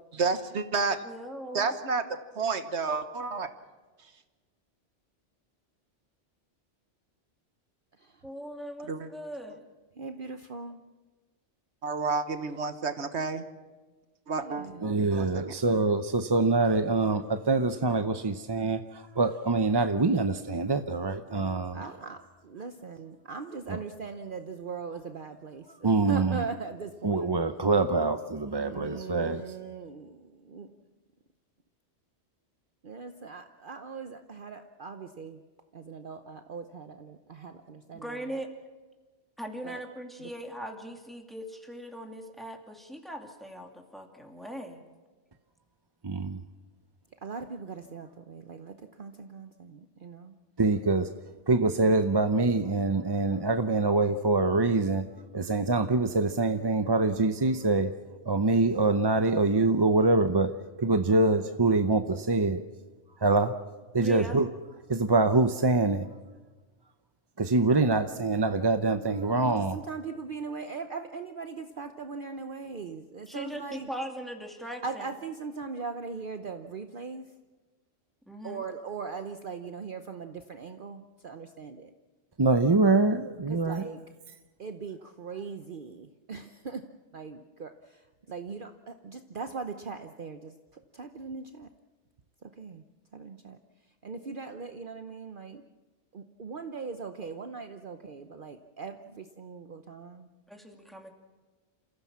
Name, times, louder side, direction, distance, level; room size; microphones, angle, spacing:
voice 1, 0.1-1.0 1.5-2.0 2.3-3.5 8.8-9.1 11.8-13.4 14.3-15.4, right 4 dB, 70° right, 1.4 m, -30 dB
voice 2, 1.0-1.7 8.2-9.6 38.0-38.5 39.4-44.8 64.0-64.4 73.3-75.0 78.3-78.6 100.5-101.1, equal, ahead, 2.5 m, -40 dB
voice 3, 9.9-10.8 14.4-15.3 21.3-27.3 28.6-30.7 32.8-35.4 35.7-38.4 39.6-39.8 40.2-40.3 47.2-50.3 69.2-73.9 74.6-77.3 78.4-81.9 83.5-84.0 84.6-86.8 87.1-91.7 92.4-92.8 93.1-95.6 96.1-100.3, right 5 dB, 50° right, 1.0 m, -40 dB
voice 4, 14.8-21.8 25.8-26.3 27.0-29.4 46.0-46.4 50.6-51.1 51.5-55.0 55.3-57.9 58.3-60.5 60.8-62.6 63.2-63.6 63.9-64.5 64.9-66.1 67.4-69.8 82.4-83.8, right 3 dB, 25° right, 0.6 m, -25 dB
28.5 x 15.5 x 7.4 m
omnidirectional pair, 1.2 m